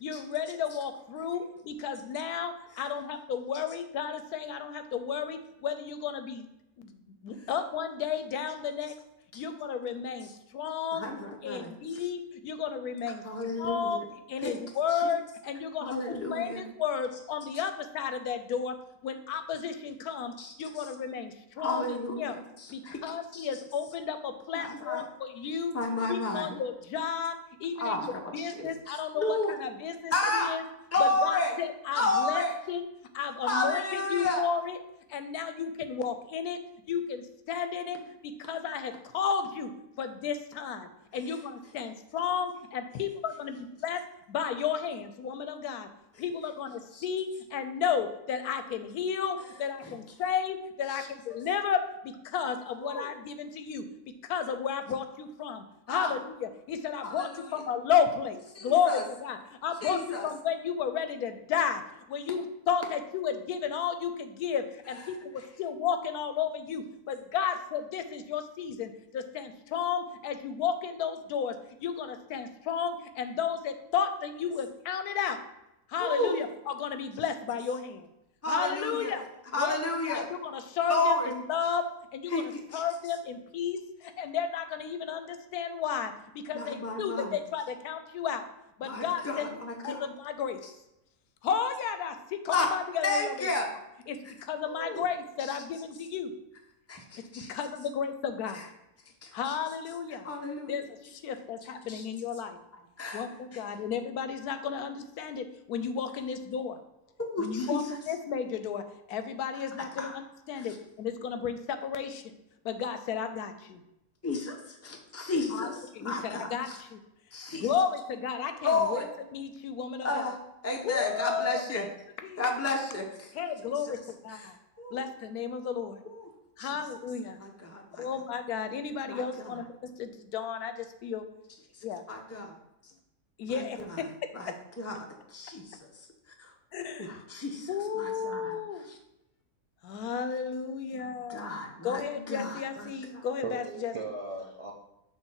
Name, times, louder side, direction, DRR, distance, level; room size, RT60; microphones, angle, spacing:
voice 1, 0.0-6.5 6.9-8.9 9.3-10.3 10.5-11.1 11.4-13.2 13.6-14.0 14.3-18.7 19.0-20.3 20.6-22.4 22.7-25.7 26.1-30.6 31.0-32.8 33.1-34.8 35.1-36.6 36.9-39.7 40.0-44.0 44.3-45.9 46.2-53.8 54.3-61.8 62.1-71.5 71.8-75.4 75.9-76.5 76.8-78.1 78.5-79.2 79.6-79.8 80.1-81.9 82.1-88.5 88.8-89.5 89.8-90.6 91.4-93.3 94.1-96.3 97.3-98.7 99.3-100.3 100.7-102.6 103.1-106.8 107.4-108.8 109.1-112.2 112.6-113.8 115.5-115.7 116.0-117.0 117.5-119.0 119.3-120.3 120.8-121.8 122.2-122.4 123.3-124.0 124.2-124.5 124.9-126.0 126.6-127.4 128.0-131.2 131.8-132.0 133.4-134.1 136.7-137.2 137.7-138.8 139.8-141.4 141.8-143.9, left 7 dB, 85° left, 9 dB, 1.1 m, -33 dB
voice 2, 10.9-12.0 13.2-14.1 14.4-14.6 14.9-15.1 15.8-16.7 20.4-20.9 21.6-23.0 23.3-23.6 24.5-25.1 25.7-26.5 27.8-29.5 30.1-30.5 30.9-31.6 31.9-32.6 33.4-34.4 41.1-41.2 46.1-46.2 46.9-47.0 49.8-50.0 50.9-51.1 52.8-53.1 55.9-56.1 57.0-57.6 58.5-59.0 59.8-60.3 64.9-65.5 76.0-76.4 78.4-79.2 79.5-80.3 80.9-81.3 82.3-82.8 85.1-85.2 86.5-87.4 88.8-90.1 90.6-90.7 92.5-92.7 93.0-93.7 94.2-94.3 94.7-95.0 95.4-95.6 96.9-97.5 98.5-98.7 99.2-99.6 100.2-100.8 101.9-102.1 103.0-103.2 103.5-103.6 104.7-104.8 107.2-108.0 109.5-109.6 109.9-110.2 110.5-110.8 114.2-116.8 117.3-117.7 118.6-119.1 120.0-120.4 120.6-121.9 122.4-123.3 123.7-123.9 124.3-125.0 126.0-126.3 126.6-126.8 127.4-128.1 129.1-129.6 132.1-132.5 133.4-135.9 136.4-136.5 136.8-139.0 140.9-141.0 141.3-143.2, left 2 dB, 15° left, 1 dB, 0.5 m, -32 dB
voice 3, 143.4-144.7, right 3 dB, 55° right, -1 dB, 0.3 m, -38 dB
6.4 x 2.8 x 5.5 m, 0.88 s
omnidirectional pair, 1.6 m